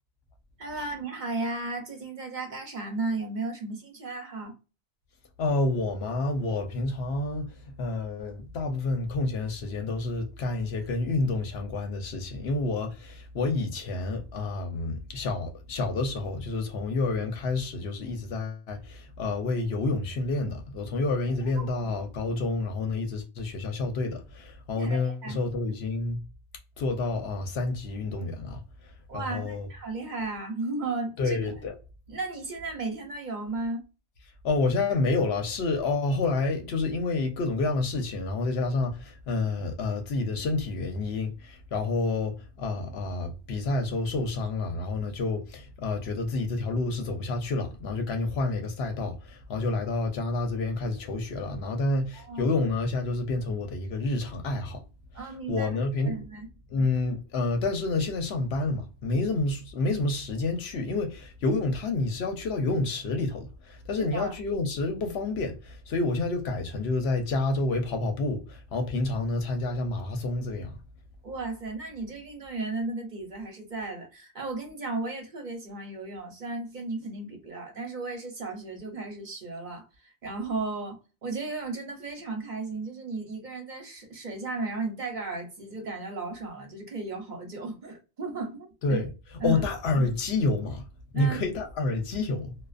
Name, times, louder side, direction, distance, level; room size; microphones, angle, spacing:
voice 1, 0.6-4.5 21.6-21.9 24.7-25.4 29.1-31.4 32.1-33.9 52.1-52.5 55.1-55.7 56.0-56.5 64.0-64.4 71.2-89.0 89.4-89.6 91.1-91.4, right 3 dB, 50° right, 0.8 m, -35 dB
voice 2, 5.4-26.2 26.8-28.6 29.1-29.7 31.2-31.7 34.4-54.8 55.5-56.2 56.7-70.8 88.8-89.1 89.4-90.8 91.1-92.5, left 3 dB, 75° left, 0.9 m, -29 dB
2.3 x 2.2 x 2.4 m
omnidirectional pair, 1.1 m